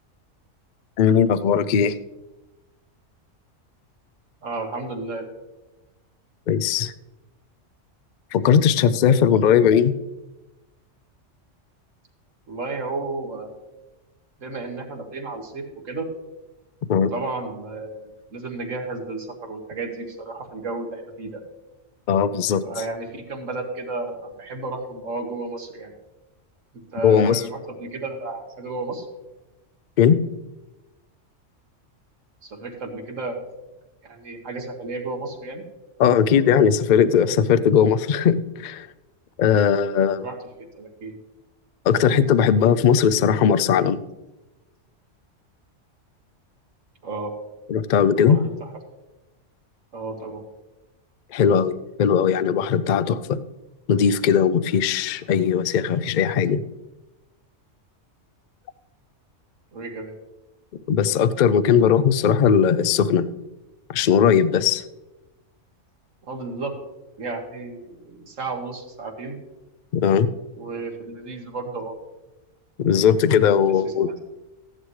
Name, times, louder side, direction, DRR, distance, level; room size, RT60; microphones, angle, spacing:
voice 1, 1.0-1.9 6.5-6.9 8.3-9.9 16.9-17.1 22.1-22.6 27.0-27.4 30.0-30.2 36.0-38.9 39.4-40.2 41.9-44.0 47.7-48.4 51.3-53.4 53.9-56.6 60.9-63.3 63.9-64.8 69.9-70.3 72.8-74.1, left 7 dB, 60° left, 14 dB, 0.4 m, -18 dB
voice 2, 4.4-5.3 12.5-13.6 14.4-16.1 17.0-18.0 18.3-21.4 22.6-25.9 26.9-29.1 32.4-33.4 34.0-35.6 40.2-40.5 40.8-41.2 47.0-47.4 48.3-48.8 49.9-50.4 59.7-60.1 66.2-66.8 67.2-69.4 70.6-72.0 73.7-74.2, right 3 dB, 90° right, 3 dB, 1.9 m, -33 dB
14.0 x 10.5 x 3.2 m, 1.0 s
omnidirectional pair, 1.3 m